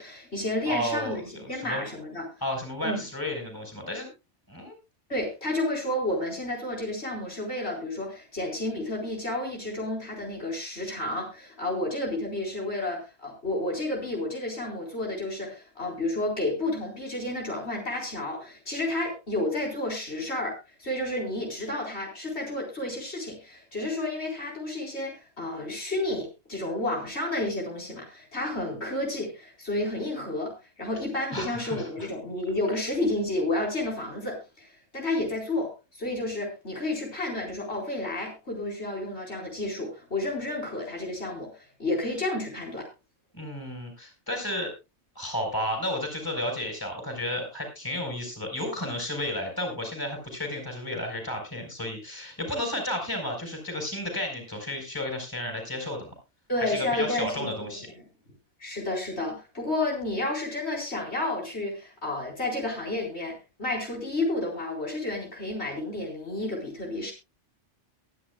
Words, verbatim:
一些链上的一些哦，编什么码什么的。哦，什么 Web 嗯。三 那个东西吗？但是，嗯，对，他就会说我们现在做的这个项目是为了，比如说减轻比特币交易之中它的那个时长啊、我这个比特币是为了呃，我我这个币我这个项目做的就是呃，比如说给不同币之间的转换搭桥，其实他有在做实事儿，所以就是你也知道他是在做做一些事情，只是说因为它都是一些呃虚拟这种网上的一些东西嘛，它很科技，所以很硬核，然后一般不像是我们这种你有个实体经济，我要建个房子。但他也在做，所以就是你可以去判断，就说哦，未来会不会需要用到这样的技术，我认不认可他这个项目，也可以这样去判断。嗯，但是好吧，那我再去做了解一下，我感觉还挺有意思的，有可能是未来，但我现在还不确定它是未来还是诈骗，所以也不能算诈骗嘛，就是这个新的概念总是需要一段时间让人来接受的嘛，还对，是一个比需要一较小众的段时东西。间。是的，是的。不过你要是真的想要去啊、呃在这个行业里面迈出第一步的话，我是觉得你可以买零点零一个比特币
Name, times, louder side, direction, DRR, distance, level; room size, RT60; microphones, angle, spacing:
voice 1, 0.0-2.4 2.8-3.0 5.1-42.9 56.5-58.0 58.6-67.1, left 2 dB, 60° left, -1 dB, 4.7 m, -31 dB
voice 2, 0.7-1.8 2.4-4.1 4.5-4.7 31.3-32.1 43.3-44.7 45.2-56.1 56.6-57.9, left 1 dB, 15° left, 3 dB, 4.5 m, -32 dB
22.5 x 9.9 x 2.3 m, 0.27 s
omnidirectional pair, 1.2 m